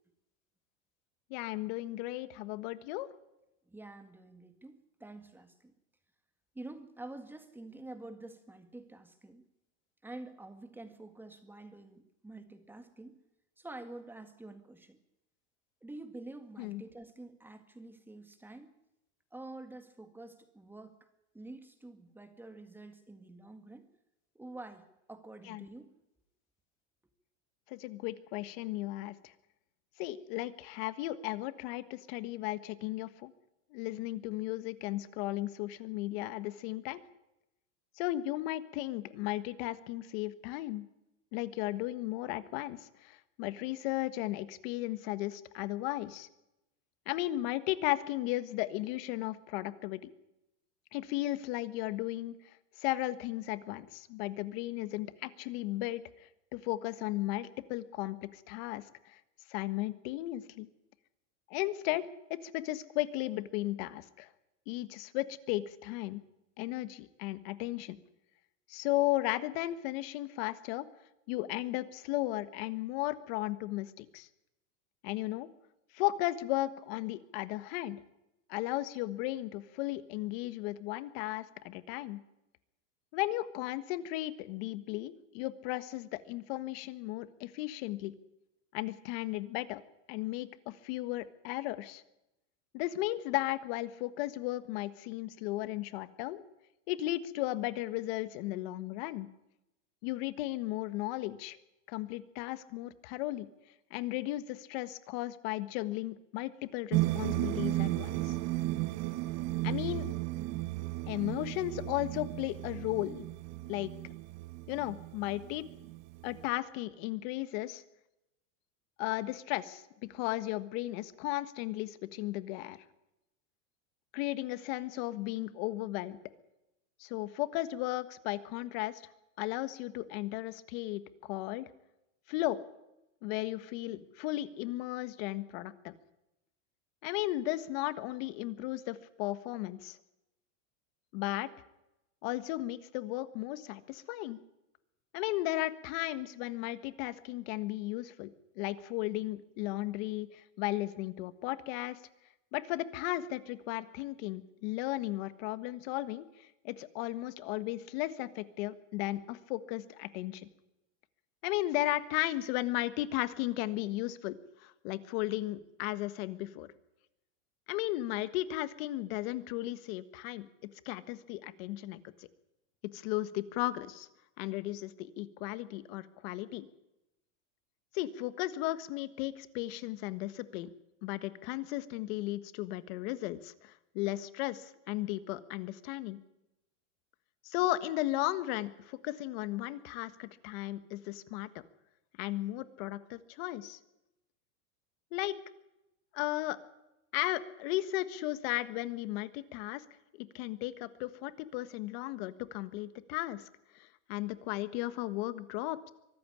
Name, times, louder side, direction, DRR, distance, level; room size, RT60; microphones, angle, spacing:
voice 1, 1.3-3.1 16.6-16.8 25.5-25.6 27.7-29.3 30.0-33.3 33.7-37.0 38.0-40.9 41.3-46.3 47.1-50.1 50.9-59.2 59.5-60.7 61.5-62.1 62.4-64.3 64.7-66.2 66.6-68.0 68.7-70.8 71.3-74.3 75.0-75.5 75.9-78.0 78.5-82.2 83.1-88.1 88.7-89.8 90.1-92.0 92.7-96.4 96.9-99.3 100.0-101.6 101.9-103.5 103.9-108.3 109.6-110.1 111.1-113.2 113.7-113.9 114.7-115.6 116.2-117.8 119.0-122.8 124.1-126.2 127.0-129.0 129.4-131.7 132.3-132.6 133.2-135.9 137.0-140.0 141.1-141.5 142.2-144.4 145.1-148.3 148.5-152.0 152.5-160.5 161.4-166.7 167.7-170.5 170.8-172.3 172.9-174.1 174.4-176.7 177.9-180.7 181.0-186.2 187.4-191.5 192.2-193.8 195.1-195.3 196.1-196.6 197.1-199.8 200.2-203.4 203.7-205.9, left 16 dB, 55° left, 13 dB, 1.5 m, -35 dB
voice 2, 3.7-5.7 6.5-9.4 10.0-13.2 13.6-15.0 15.8-18.7 19.3-20.9 21.3-23.9 24.4-25.9, right 2 dB, 5° right, 8 dB, 1.9 m, -48 dB
sound 1, 106.9-116.5, right 19 dB, 45° right, 0.9 m, -35 dB
24.0 x 13.5 x 10.0 m, 0.91 s
supercardioid pair, 140°, 37 cm